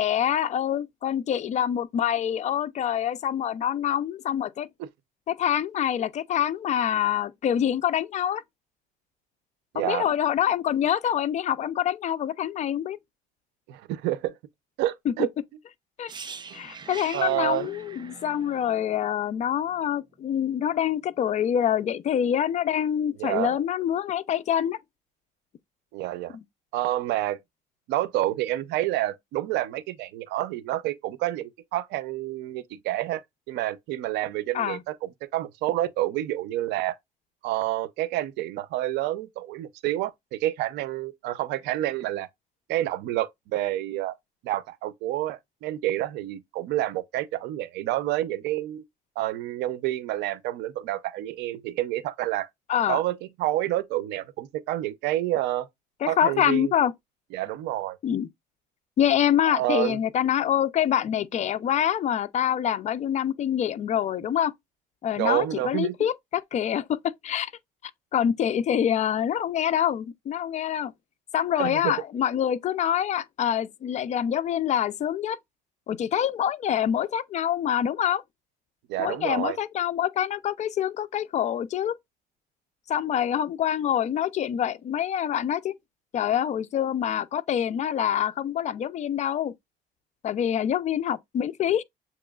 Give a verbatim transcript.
ơi, con chị là một bầy, ôi trời ơi, xong rồi nó nóng, xong rồi cái cái tháng này là cái tháng mà kiểu gì cũng có đánh nhau á. Không biết Dạ. hồi hồi đó em còn nhớ cái hồi em đi học em có đánh nhau vào cái tháng này không biết. Cái tháng nó nóng, Ờ, xong rồi ờ, nó nó đang cái tuổi ờ, dậy thì á, nó đang phải dạ, lớn, nó ngứa ngáy tay chân á. dạ, dạ. Ờ, mà đối tượng thì em thấy là đúng là mấy cái bạn nhỏ thì nó thì cũng có những cái khó khăn như chị kể ha, nhưng mà khi mà làm về doanh nghiệp À, nó cũng sẽ có một số đối tượng, ví dụ như là ờ, các cái anh chị mà hơi lớn tuổi một xíu á, thì cái khả năng ờ, không phải khả năng mà là cái động lực về ờ, đào tạo của mấy anh chị đó thì cũng là một cái trở ngại đối với những cái ờ, nhân viên mà làm trong lĩnh vực đào tạo như em. Thì em nghĩ thật ra là đối ờ với cái khối đối tượng nào nó cũng sẽ có những cái ờ, cái khó khó khăn khăn riêng. phải không? Dạ đúng rồi. Ừ. Như em á thì Ờ, người ta nói ôi cái bạn này trẻ quá mà tao làm bao nhiêu năm kinh nghiệm rồi đúng không? Ờ, nó đúng chỉ có đúng. lý thuyết các kiểu. Còn chị thì ờ, nó không nghe đâu, nó không nghe đâu. Xong rồi á mọi người cứ nói á, ờ, lại làm giáo viên là sướng nhất. Ủa chị thấy mỗi nghề mỗi khác nhau mà đúng không? Dạ Mỗi đúng nghề mỗi rồi. khác nhau, mỗi cái nó có cái sướng có cái khổ chứ. Xong rồi hôm qua ngồi nói chuyện vậy mấy bạn nói chứ trời ơi hồi xưa mà có tiền á là không có làm giáo viên đâu, tại vì giáo viên học miễn phí.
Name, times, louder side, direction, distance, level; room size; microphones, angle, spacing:
voice 1, 0.0-4.7 5.3-8.4 9.7-13.0 15.1-15.2 16.0-16.1 16.5-24.8 34.5-34.8 52.7-53.0 56.0-56.9 58.0-58.3 59.0-64.5 65.0-67.0 67.2-67.5 68.1-70.9 71.3-75.4 75.9-78.2 79.0-81.9 82.9-85.7 86.1-89.5 90.2-91.8, left 9 dB, 45° left, 0.4 m, -26 dB
voice 2, 9.7-10.1 13.7-14.3 14.8-15.3 17.1-17.7 23.2-23.6 25.9-26.4 26.7-27.4 27.9-33.2 33.5-37.0 37.4-42.3 42.7-44.2 44.4-48.8 49.2-52.5 52.9-55.7 56.1-56.7 57.3-58.0 59.5-60.0 65.2-65.9 71.6-71.9 78.9-79.6, right 15 dB, 90° right, 0.6 m, -28 dB
sound 1, 16.1-19.9 20.2-20.4, right 5 dB, 25° right, 0.5 m, -43 dB
6.9 x 3.0 x 2.3 m
cardioid pair, 110°, 17 cm